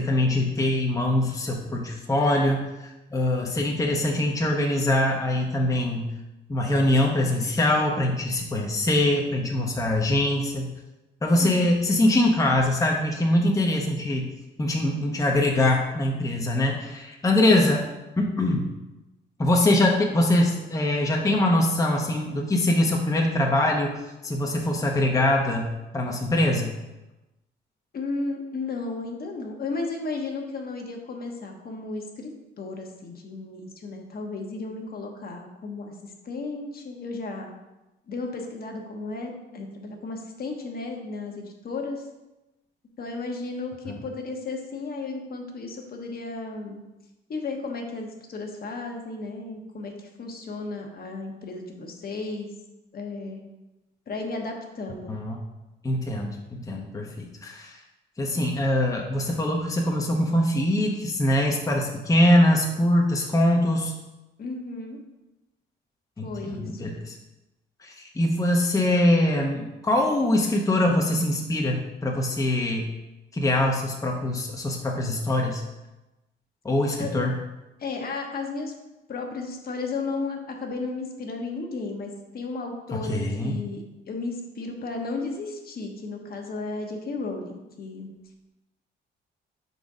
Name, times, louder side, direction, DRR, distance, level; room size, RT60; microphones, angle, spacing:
voice 1, 0.0-6.1 6.5-10.7 11.2-14.3 14.6-17.8 18.2-18.6 19.4-23.9 24.2-25.7 25.9-26.7 55.1-55.4 55.8-57.8 58.2-63.9 66.2-66.3 66.6-67.2 67.8-72.9 73.3-75.6 76.6-77.4 82.9-83.6, left 1 dB, 15° left, 0 dB, 0.8 m, -23 dB
voice 2, 11.4-11.7 27.9-32.3 32.6-37.5 38.1-42.1 43.0-46.8 47.3-52.5 52.9-53.4 54.1-55.1 64.4-65.0 66.2-66.9 77.0-77.3 77.8-78.7 79.1-88.1, left 3 dB, 50° left, 2 dB, 1.1 m, -34 dB
5.0 x 4.1 x 4.8 m, 1.0 s
cardioid pair, 90°, 20 cm